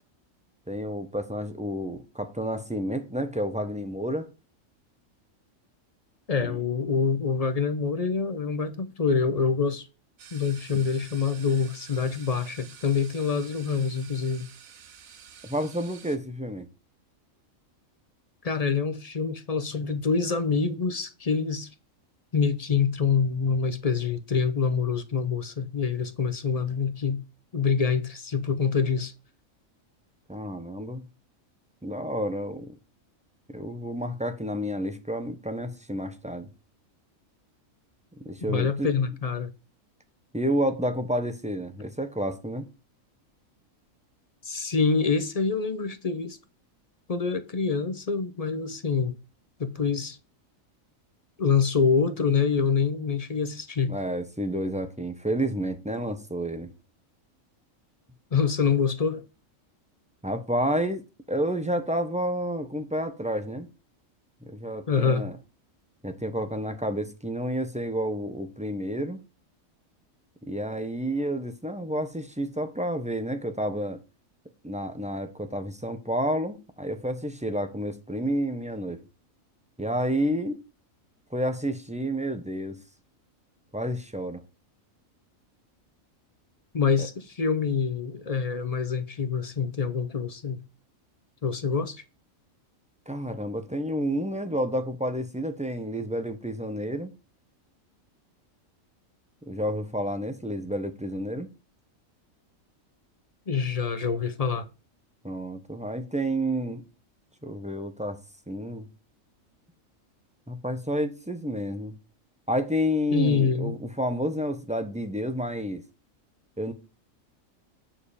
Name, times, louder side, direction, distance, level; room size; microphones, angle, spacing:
voice 1, 0.7-4.3 6.4-6.6 15.4-16.7 30.3-31.1 31.8-32.7 33.5-36.5 38.2-38.9 40.3-42.6 53.9-56.7 60.2-61.0 61.3-63.7 64.4-65.3 66.0-69.2 70.5-74.0 74.6-79.0 79.8-80.6 81.3-82.8 83.7-84.4 87.0-87.1 93.1-97.1 99.4-101.5 105.2-106.8 107.4-108.2 108.5-108.9 110.5-112.0 112.5-115.8 116.6-116.7, equal, 5° right, 0.7 m, -30 dB
voice 2, 6.3-9.9 10.3-14.5 18.4-21.7 22.3-27.2 27.5-29.1 38.5-39.5 44.4-46.4 47.1-49.2 49.6-50.2 51.4-53.9 58.3-59.2 64.9-65.3 86.7-90.6 91.4-92.0 103.5-104.7 113.1-113.8, left 5 dB, 40° left, 0.6 m, -26 dB
sound 1, 10.2-16.2, right 8 dB, 80° right, 1.3 m, -49 dB
8.8 x 4.9 x 5.0 m
omnidirectional pair, 1.4 m